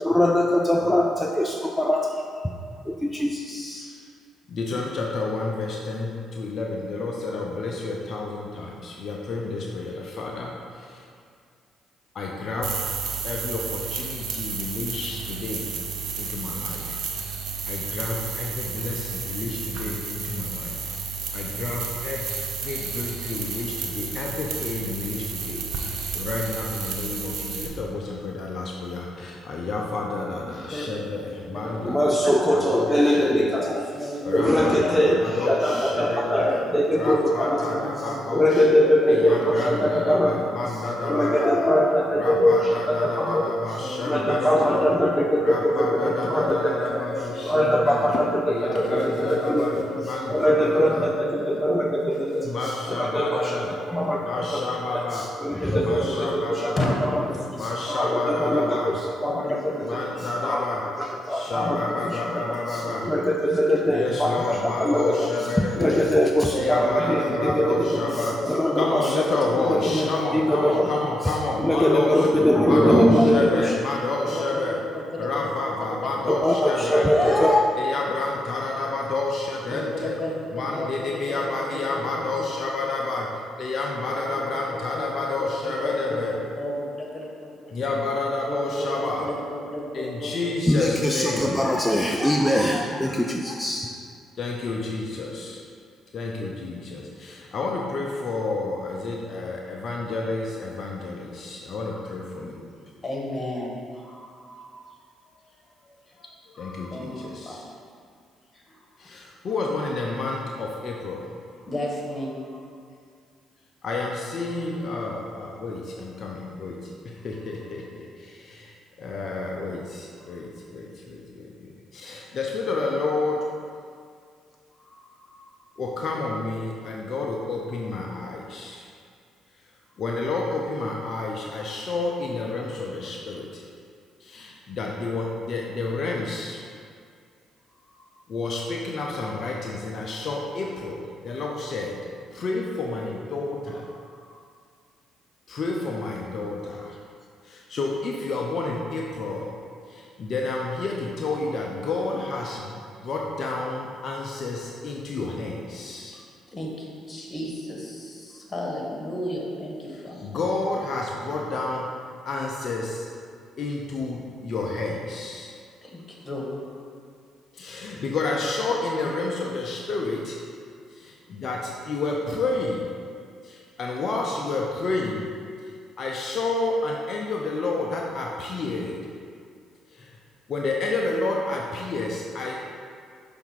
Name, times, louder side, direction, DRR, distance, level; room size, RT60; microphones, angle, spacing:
voice 1, 0.0-2.1 2.9-3.9 31.8-33.8 34.3-37.6 38.3-40.4 41.0-43.5 44.0-46.9 47.5-49.8 50.3-52.4 52.9-56.8 57.1-57.2 57.9-59.7 60.4-65.3 65.8-67.9 68.5-69.3 69.6-70.1 70.3-70.9 71.6-73.6 76.3-77.7 90.7-93.9, equal, 10° left, 0 dB, 0.5 m, -22 dB
voice 2, 4.5-11.1 12.1-12.7 13.2-15.8 16.2-17.0 17.7-20.9 21.3-33.6 34.2-36.6 36.9-38.7 39.1-41.7 42.1-44.9 45.4-51.1 52.4-53.7 54.2-55.3 55.8-56.9 57.5-59.0 59.8-60.8 61.3-63.1 63.9-66.0 66.5-68.3 68.7-72.3 72.6-74.8 75.2-77.4 77.7-80.2 80.5-83.3 83.6-86.4 87.7-89.3 89.9-91.7 94.4-95.6 96.1-102.7 106.6-107.6 109.0-111.3 113.8-123.4 125.8-128.8 130.0-133.6 134.2-136.6 138.3-142.0 142.3-143.8 145.5-147.0 147.4-149.5 149.9-152.8 153.0-156.2 160.2-161.9 162.3-163.1 163.6-165.5 167.5-170.4 170.9-172.9 173.4-175.3 175.6-179.0 179.9-180.2 180.5-182.6, left 3 dB, 55° left, -1 dB, 0.6 m, -30 dB
sound 1, 12.6-27.7, right 5 dB, 70° right, 0.7 m, -32 dB
voice 3, 30.5-31.1 31.5-35.2 36.0-36.1 36.4-42.5 42.8-43.2 43.8-48.1 48.8-54.7 55.0-55.1 55.5-56.4 56.8-56.9 57.2-57.6 59.2-60.2 60.8-61.1 61.3-62.0 62.8-63.7 64.8-64.9 65.8-69.1 69.7-70.2 70.7-70.8 74.2-75.5 75.8-76.2 76.4-76.8 77.1-77.3 78.6-78.9 79.6-82.9 84.1-88.0 88.4-90.9 91.9-92.1 101.9-102.1 103.0-104.8 106.5-107.7 108.5-109.1 111.7-112.7 114.5-115.1 120.2-120.5 122.1-122.2 124.8-125.5 137.9-138.2 144.0-144.4 145.7-145.8 146.4-146.8 156.5-160.3 165.8-166.6 167.7-167.8, left 1 dB, 30° left, -2 dB, 1.6 m, -34 dB
5.9 x 3.4 x 5.7 m, 2.2 s
supercardioid pair, 60°, 0 cm